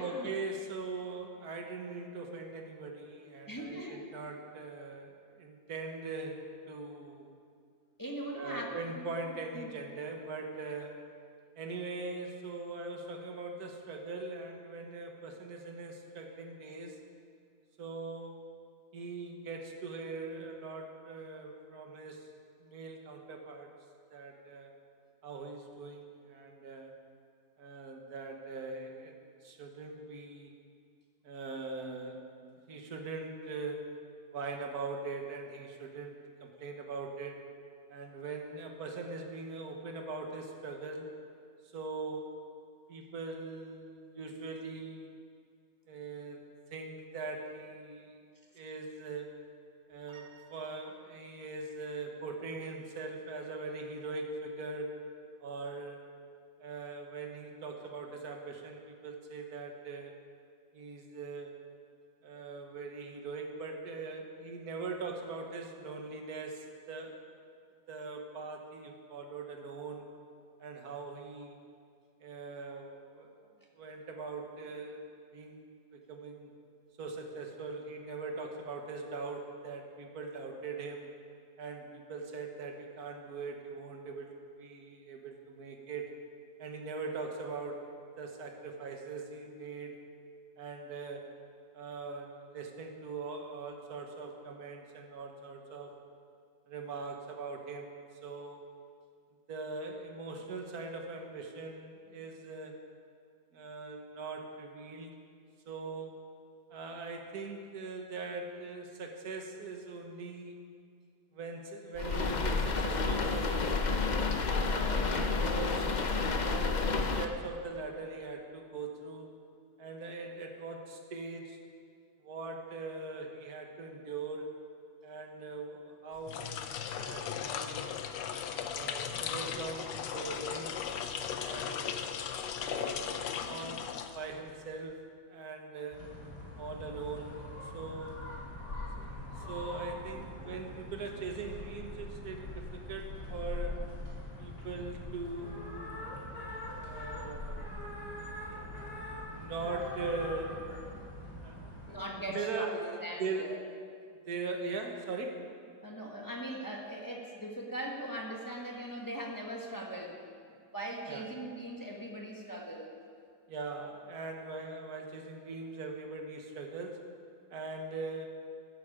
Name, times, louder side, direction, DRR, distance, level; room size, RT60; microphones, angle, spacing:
voice 1, 0.0-7.3 8.4-11.0 11.6-17.0 17.8-18.4 18.9-22.3 22.6-23.7 24.1-24.7 25.2-26.9 27.6-29.1 29.4-30.5 31.2-32.2 32.7-33.9 34.3-37.4 37.9-41.1 41.7-42.3 42.9-45.1 45.9-48.2 48.5-49.4 49.9-54.9 55.4-56.0 56.6-60.1 60.7-61.5 62.2-67.2 67.9-70.1 70.6-71.6 72.2-73.3 73.8-75.0 75.3-75.6 75.9-76.5 77.0-81.1 81.6-84.3 84.6-86.1 86.6-87.9 88.2-90.0 90.6-91.3 91.7-95.9 96.7-98.6 99.5-102.8 103.5-105.2 105.7-106.3 106.7-110.6 111.3-114.0 114.7-116.8 117.2-119.4 119.8-121.6 122.2-124.6 125.0-126.6 126.9-127.9 128.7-131.8 132.6-136.0 136.6-138.3 139.0-143.9 144.4-145.9 146.8-147.8 149.2-150.7 151.4-152.0 152.3-153.6 154.3-155.4 161.1-161.3 163.5-167.1 167.5-168.3, right 3 dB, 60° right, 3 dB, 1.8 m, -41 dB
voice 2, 3.5-4.0 8.0-9.7 151.9-153.6 155.8-160.2 160.7-163.0, right 1 dB, 10° left, -1 dB, 1.5 m, -40 dB
sound 1, 112.0-117.3, left 4 dB, 45° left, 0.5 m, -30 dB
sound 2, 126.2-134.6, left 8 dB, 85° left, 1.5 m, -37 dB
sound 3, 135.9-152.0, left 1 dB, 70° left, 3.7 m, -42 dB
15.5 x 13.5 x 5.0 m, 2.2 s
omnidirectional pair, 1.9 m